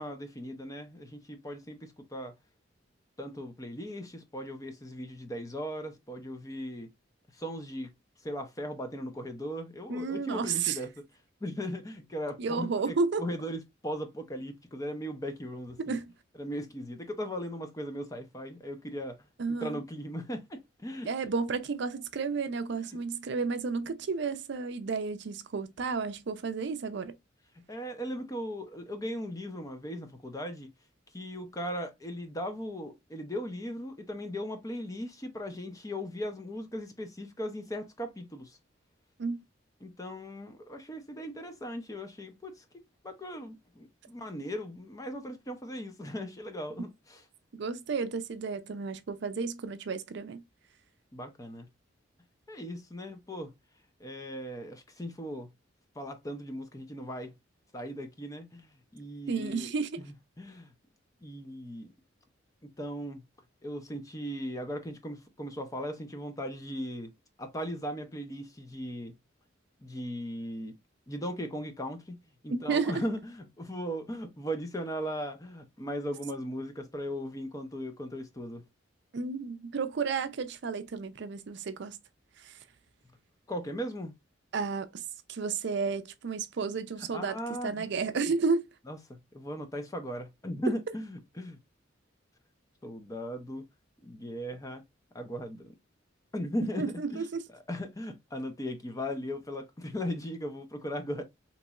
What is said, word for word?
definida, né? A gente pode sempre escutar tanto playlists, pode ouvir esses vídeos de dez horas, pode ouvir sons de, sei lá, ferro batendo no corredor. Eu, eu Hum, tinha uma playlist nossa, dessa. Que era que horror. corredores pós-apocalípticos, era meio backrooms, assim. Era meio esquisito. É que eu tava lendo umas coisas meio sci-fi, aí eu queria entrar no Aham. clima. É bom pra quem gosta de escrever, né? Eu gosto muito de escrever, mas eu nunca tive essa ideia de escutar. Eu acho que vou fazer isso agora. É, eu lembro que eu, eu ganhei um livro uma vez na faculdade que o cara, ele dava o, ele deu o livro e também deu uma playlist pra gente ouvir as músicas específicas em certos capítulos. Hum. Então, eu achei essa ideia interessante. Eu achei, putz, que bacana, maneiro, mais autores podiam fazer isso. Achei legal. Gostei dessa ideia também. Eu acho que vou fazer isso quando eu estiver escrevendo. Bacana. É isso, né? Pô, é, acho que se a gente for falar tanto de música, a gente não vai sair daqui, né? E Sim. E então eu senti, agora que a gente come- começou a falar, eu senti vontade de atualizar minha playlist de, de, de Donkey Kong Country. Então vou, vou adicionar lá mais algumas músicas para eu ouvir enquanto, enquanto eu estudo. Hum, Procura a que eu te falei também pra ver se você gosta. Qual que é mesmo? Ah, s- que você é tipo uma esposa de um soldado que está Ah, na guerra. nossa, eu vou anotar isso agora. Soldado, guerra, aguardando. Anotei aqui, valeu pela, pela dica, vou procurar agora.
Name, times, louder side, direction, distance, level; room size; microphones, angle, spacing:
voice 1, 0.0-2.3 3.2-6.9 7.4-7.9 8.2-11.1 11.4-16.0 16.4-19.2 19.5-21.1 22.8-22.9 27.7-30.7 31.1-38.6 39.8-42.6 43.0-47.2 51.1-51.7 52.5-53.5 54.0-55.5 56.0-57.3 57.7-59.7 60.0-60.7 61.2-61.9 62.6-63.2 63.6-67.1 67.4-69.1 69.8-70.7 71.1-78.6 83.5-84.1 87.1-87.9 88.9-91.6 92.8-93.6 94.0-94.8 95.1-95.7 96.3-97.2 97.7-101.2, equal, 20° left, 0.6 m, -38 dB
voice 2, 9.9-10.8 12.4-13.2 15.8-16.1 19.4-19.8 21.1-27.1 39.2-39.4 47.6-50.4 59.3-60.0 72.5-73.0 79.1-82.0 82.4-82.5 84.5-85.0 85.3-87.4 87.6-88.6 96.8-97.4, right 4 dB, 60° right, 0.5 m, -32 dB
4.0 x 2.9 x 2.3 m
head